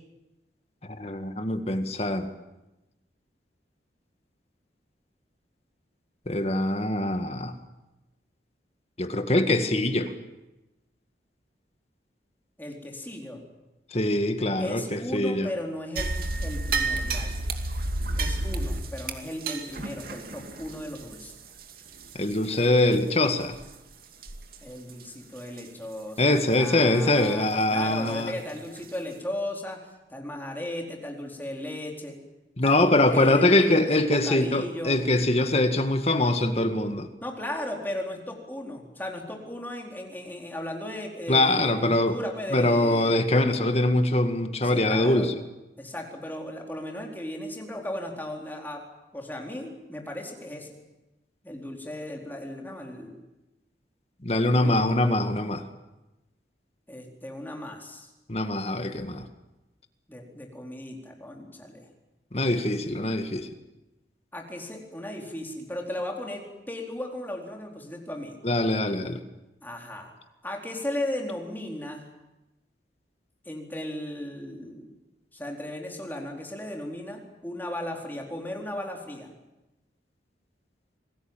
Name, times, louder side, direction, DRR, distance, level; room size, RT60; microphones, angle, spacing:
voice 1, 0.9-2.3 6.3-7.5 9.0-10.1 13.9-15.5 22.1-23.6 26.2-28.3 32.6-37.1 41.3-42.2 42.5-45.3 54.2-55.6 58.3-59.2 62.3-63.5 68.4-69.2, left 1 dB, 35° left, 7 dB, 1.8 m, -23 dB
voice 2, 12.6-13.4 14.6-16.1 16.4-17.4 18.2-21.3 24.6-29.8 30.1-32.2 32.6-35.0 37.2-43.2 44.6-45.3 45.8-48.8 49.1-50.7 51.4-53.2 54.6-54.8 56.9-58.1 60.1-61.9 64.3-68.4 69.6-70.1 70.4-72.1 73.5-74.8 75.3-79.3, left 1 dB, 10° left, 0 dB, 4.3 m, -36 dB
sound 1, 16.0-22.5 22.9-23.0 23.5-23.8 24.2-24.6 24.9-25.0 25.6-25.7 28.1-28.2 28.8-28.9, right 2 dB, 55° right, 2.6 m, -31 dB
27.0 x 19.5 x 9.0 m, 1.0 s
head